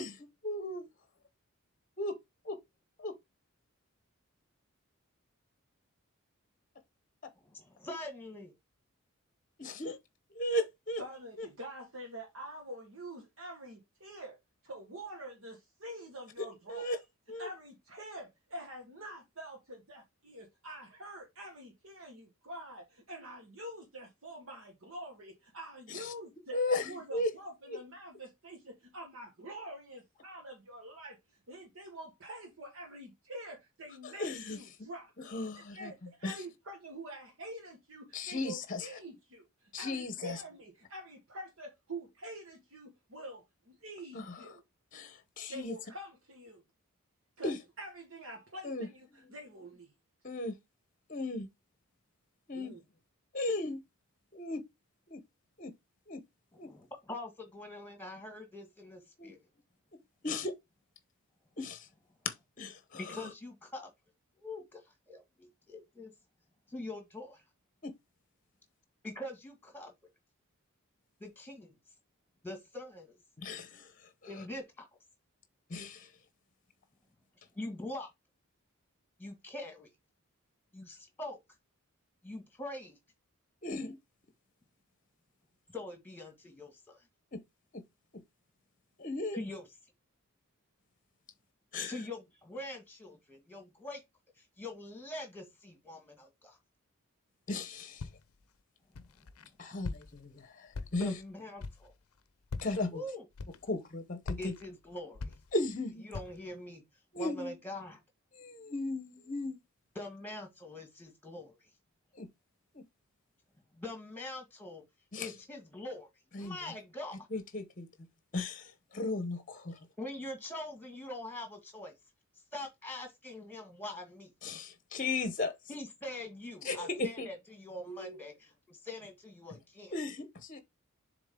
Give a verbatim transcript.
Finally. Finally, God said that I will use every tear to water the seeds of your growth. Every tear, it has not fell to deaf ears. I heard every tear you cried, and I used it for my glory. I used it for the growth and the manifestation of my glory inside of your life. They, they will pay for every tear they made you drop. And every person who had hated you, Jesus. They will need you. Jesus. Every, every person who hated you will need you. They will come to you. Because everything I placed mm. in you, they will need. Mm. Mm. Mm. Mm. Mm. Also, Gwendolyn, I heard this in the spirit. Because you covered. Oh, God, help me get this to your daughter. Because you covered the kings, the sons in this house. You blocked, you carried, you spoke, you prayed. So it be unto your son, to your seed, to your grandchildren, your great, your legacy, woman of God. Hallelujah. The mantle is his glory. You don't hear me, woman of God. The mantle is his glory. The mantle is his glory. My God. When you're chosen, you don't have a choice. Stop asking him why me. Jesus. He said you. I said that to you on Monday. I'm saying it to you again.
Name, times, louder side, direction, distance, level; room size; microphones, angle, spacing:
voice 1, 0.4-0.8 2.0-2.1 2.5-2.6 3.0-3.1 9.6-10.0 10.3-11.0 16.4-17.0 17.3-17.5 25.9-26.1 26.5-27.3 34.2-34.6 35.3-35.9 36.2-36.4 38.1-38.9 39.7-40.4 44.1-44.3 44.9-45.8 47.4-47.6 48.6-48.9 50.2-50.5 51.1-51.5 52.5-52.7 53.3-53.8 54.3-54.6 55.1-55.2 55.6-55.7 56.1-56.2 56.6-56.7 59.2-59.3 60.2-60.5 61.6-61.9 62.2-63.3 67.8-67.9 73.4-73.9 75.7-76.1 83.6-84.0 87.3-87.4 87.7-87.8 88.1-88.2 89.0-89.4 91.7-91.9 97.5-98.1 99.6-101.1 102.6-103.0 103.7-104.5 105.5-106.0 107.1-107.5 108.3-109.6 112.2-112.3 112.7-112.8 115.1-115.3 116.3-116.6 117.3-117.9 118.3-119.8 124.4-125.5 126.6-127.3 127.9-128.2 129.9-130.6, left 2 dB, 35° left, 0.8 m, -36 dB
voice 2, 7.4-8.5 56.6-59.4 62.9-63.9 64.4-64.8 65.1-66.1 66.7-67.4 69.0-69.9 71.2-71.7 72.4-73.2 74.3-74.9 77.6-78.1 79.2-79.9 80.7-81.4 82.2-83.0 85.7-87.0 89.3-89.6 91.9-94.0 94.6-96.6 101.0-101.9 102.9-103.2 104.4-105.3 106.0-106.8 107.2-108.0 110.0-111.6 113.7-114.8 115.2-116.1 116.4-117.2 120.0-121.9 122.5-124.3 125.7-129.9, left 1 dB, 10° left, 1.8 m, -43 dB
voice 3, 11.0-14.4 14.6-16.8 17.4-26.6 26.9-31.2 31.5-35.1 35.6-44.6 45.5-46.6 47.4-49.9 52.5-52.8, right 1 dB, 65° right, 1.5 m, -46 dB
Walk footsteps, 98.0-98.4 98.9-99.5 99.8-100.3 100.7-101.2 101.6-101.9 102.4-102.9 103.3-103.9 104.2-105.8 106.1-106.5, left 3 dB, 75° left, 0.6 m, -42 dB
6.9 x 3.6 x 3.7 m
head